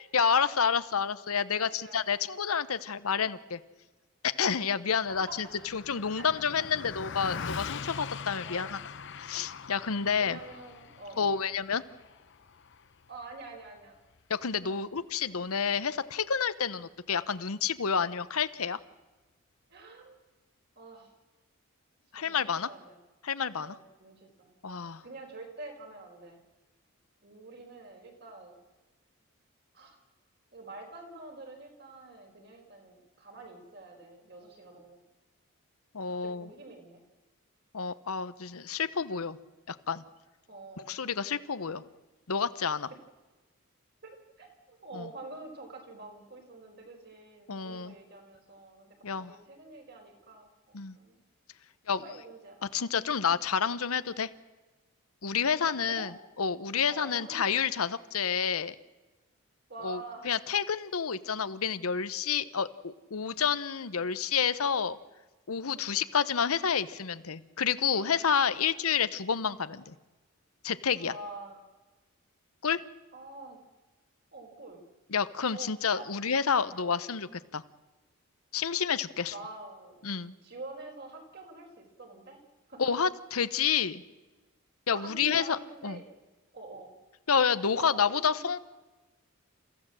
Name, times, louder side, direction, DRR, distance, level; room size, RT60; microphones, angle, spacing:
voice 1, 0.1-3.6 4.2-8.8 9.2-10.4 11.2-11.8 14.3-18.8 22.1-22.7 23.2-23.8 24.6-25.0 35.9-36.5 37.7-39.4 39.7-40.0 40.9-41.8 42.3-42.9 44.9-45.1 47.5-47.9 49.0-49.3 50.7-51.0 51.9-52.0 52.7-54.3 55.2-56.1 56.4-58.7 59.8-65.0 65.5-69.9 70.6-71.1 72.6-72.8 75.1-77.3 77.5-77.6 78.5-79.3 80.0-80.3 82.8-84.0 84.9-85.6 85.8-86.0 87.3-88.6, left 6 dB, 90° left, 14 dB, 0.9 m, -29 dB
voice 2, 1.6-2.4 5.1-5.6 6.1-6.2 8.4-8.8 10.2-11.4 13.1-14.0 14.6-14.9 19.7-20.2 20.8-21.1 22.1-23.0 23.6-26.4 27.2-28.6 29.7-30.0 30.5-35.0 36.0-37.0 40.5-40.9 41.6-41.8 44.0-51.2 51.9-52.9 55.6-56.1 56.9-57.4 59.7-60.3 65.7-66.0 68.9-69.1 70.9-71.7 73.1-73.6 74.3-74.8 75.5-76.1 76.8-77.1 79.2-80.0 80.4-82.4 82.7-83.0 84.9-86.0 86.5-86.9 87.7-88.6, right 2 dB, 50° right, 3 dB, 4.2 m, -47 dB
Car passing by, 5.0-14.6, left 6 dB, 55° left, 0.7 m, -42 dB
29.0 x 15.0 x 7.6 m, 1.2 s
head